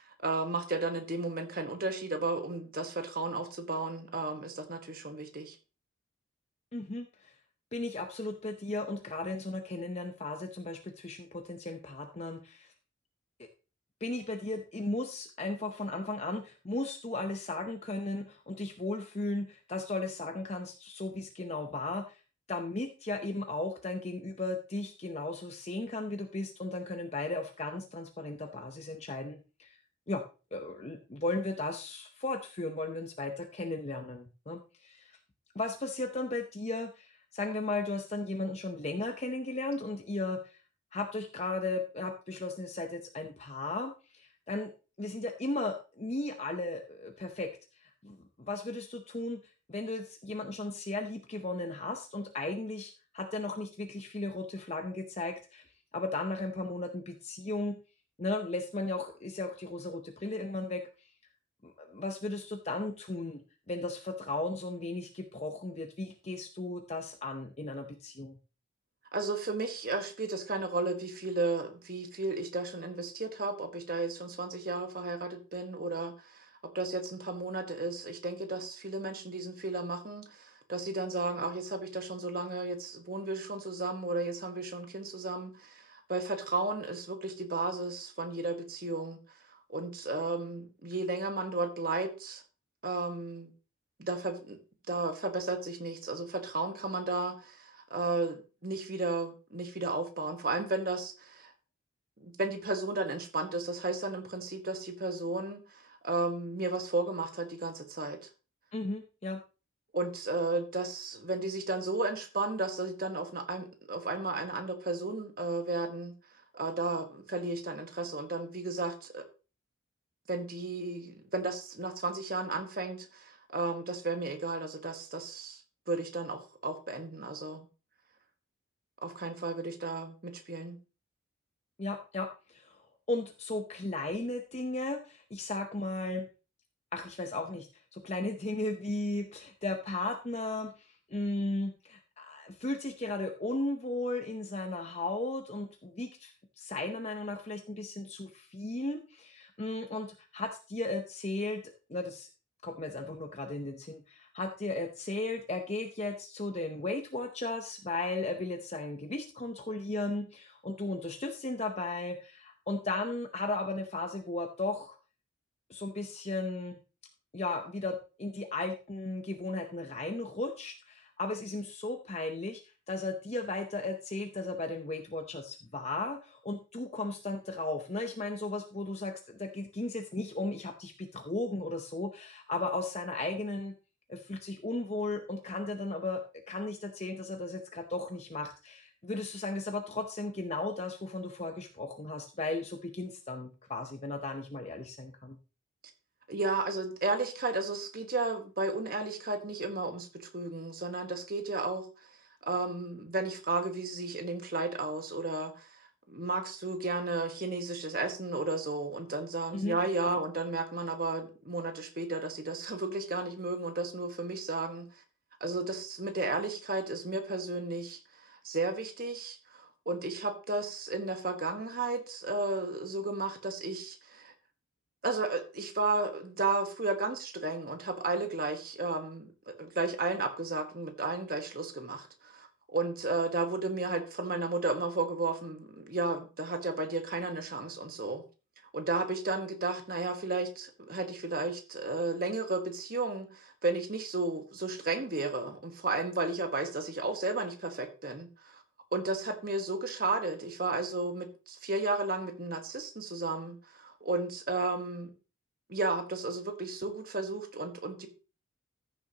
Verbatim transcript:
Äh, macht ja dann in dem Moment keinen Unterschied, aber um das Vertrauen aufzubauen, ähm, ist das natürlich schon wichtig. Mhm. Bin ich absolut bei dir und gerade in so 'ner Kennenlernphase, zum Beispiel zwischen potenziellen Partnern, äh, bin ich bei dir. Ich muss einfach von Anfang an musst du alles sagen können und dich wohlfühlen, dass du alles sagen kannst, so wie's genau war, damit ja eben auch dein Gegenüber dich genauso sehen kann, wie du bist und dann können beide auf ganz transparenter Basis entscheiden: „Ja, äh, wollen wir das fortführen? Wollen wir uns weiter kennenlernen“, ne? Was passiert dann bei dir? Sagen wir mal, du hast dann jemanden schon länger kennengelernt und ihr habt euch grade ihr habt beschlossen, ihr seid jetzt ein Paar. Dann wir sind ja immer nie alle, äh, perfekt. W was würdest du tun, wenn du jetzt jemanden schon sehr liebgewonnen hast und eigentlich hat er noch nicht wirklich viele rote Flaggen gezeigt, aber dann nach ein paar Monaten Beziehung, ne, lässt man ja auch ist ja auch die rosarote Brille irgendwann weg. W was würdest du dann tun, wenn das Vertrauen so 'n wenig gebrochen wird? Wie gehst du das an in einer Beziehung? Also, für mich, äh, spielt es keine Rolle, wie viele wie viel ich da schon investiert habe, ob ich da jetzt schon zwanzig Jahre verheiratet bin oder ob das jetzt 'n paar Monate ist. Ich denke, dass viele Menschen diesen Fehler machen, dass sie dann sagen: „Ach, jetzt habe ich das schon so lange jetzt wohnen wir schon zusammen oder jetzt haben wir schon 'n Kind zusammen.“ Weil Vertrauen ist wirklich die Basis von jeder Beziehung. Und, ähm, je länger man dort bleibt, ähm, da ver da verbessert sich nichts. Also, Vertrauen kann man da, äh, nicht wieder nicht wieder aufbauen. Vor allem, wenn das wenn die Person dann entspannt ist. Das heißt dann im Prinzip, dass die Person, ähm, mir was vorgemacht hat die ganze Zeit. Mhm, ja. Und, äh, das wenn die sich dann so entspannen, dass sie dann auf 'ne ein auf einmal eine andere Person, äh, werden, äh, da verliere ich dann Interesse. Und dann, wie gesagt, äh, wenn die wenn das nach zwanzig Jahren anfängt, ähm, das wäre mir egal. Also, das das würde ich dann auch auch beenden. Also auf keinen Fall würde ich da mitspielen. Ja, ja. Und so kleine Dinge, ich sage mal ach, ich weiß auch nicht, so kleine Dinge wie der Partner, hm, äh, fühlt sich gerade unwohl in seiner Haut und wiegt seiner Meinung nach vielleicht 'n bisschen zu viel, hm, und hat dir erzählt na, das kommt mir jetzt einfach nur grade in den Sinn, hat dir erzählt, er geht jetzt zu den Weight Watchers, weil er will jetzt sein Gewicht kontrollieren und du unterstützt ihn dabei. Und dann hat er aber 'ne Phase, wo er doch so 'n bisschen, ja, wieder in die alten Gewohnheiten reinrutscht. Aber es ist ihm so peinlich, dass er dir weiter erzählt, dass er bei den Weight Watchers war und du kommst dann drauf, ne? Ich meine so was, wo du sagst, da ge ging's jetzt nicht um: „Ich habe dich betrogen“ oder so, aber aus seiner eigenen er fühlt sich unwohl und kann dir dann aber kann nicht erzählen, dass er das jetzt grad doch nicht macht. Würdest du sagen, das ist aber trotzdem genau das, wovon du vorher gesprochen hast, weil so beginnt's dann quasi, wenn er da nicht mal ehrlich sein kann? Ja, also Ehrlichkeit also, es geht ja bei Unehrlichkeit nicht immer ums Betrügen, sondern das geht ja auch, ähm, wenn ich frage: „Wie sehe ich in dem Kleid aus?“ Oder: „Magst du gerne chinesisches Essen?“ Oder so. Und dann sagen sie: „Ja, Mhm, ja.“ ja. Und dann merkt man aber Monate später, dass sie das wirklich gar nicht mögen und das nur für mich sagen. Also, das mit der Ehrlichkeit ist mir persönlich sehr wichtig. Und ich habe das in der Vergangenheit, äh, so gemacht, dass ich also, äh, ich war da früher ganz streng und habe alle gleich ähm, äh, gleich allen abgesagt und mit allen gleich Schluss gemacht. Und, äh, da wurde mir halt von meiner Mutter immer vorgeworfen: „Ja, da hat ja bei dir keiner 'ne Chance“ und so. Und da habe ich dann gedacht: „Na ja, vielleicht hätte ich vielleicht, äh, längere Beziehungen, wenn ich nicht so so streng wäre.“ Und vor allem, weil ich ja weiß, dass ich auch selber nicht perfekt bin. Und das hat mir so geschadet. Ich war also mit vier Jahre lang mit 'nem Narzissten zusammen und, ähm, ja, habe das also wirklich so gut versucht und und die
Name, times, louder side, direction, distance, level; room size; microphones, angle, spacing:
voice 1, 0.2-5.6 69.1-89.2 89.7-92.4 92.8-93.5 94.0-94.6 94.9-101.5 102.2-108.2 109.9-116.1 116.5-119.2 120.3-125.6 125.9-127.6 129.0-130.8 196.3-200.1 200.3-201.9 202.5-205.7 206.1-214.9 215.4-218.0 218.3-224.3 225.0-238.2 238.7-248.6 248.9-255.1 255.7-258.1, right 3 dB, 45° right, 1.2 m, -33 dB
voice 2, 6.7-7.3 7.7-12.7 14.0-22.2 22.5-29.8 30.1-30.2 30.5-35.2 35.5-40.6 40.9-44.7 45.0-47.5 47.8-49.4 49.7-55.6 55.9-57.8 58.2-60.8 61.6-63.4 63.7-68.3 108.7-109.4 131.8-132.8 133.1-136.3 136.9-137.7 137.9-151.6 151.9-152.3 152.6-165.0 165.7-166.8 167.3-183.8 184.1-186.2 186.5-195.4 209.5-209.8 210.1-210.2, left 2 dB, 35° left, 0.7 m, -36 dB
14.5 x 6.7 x 2.8 m
head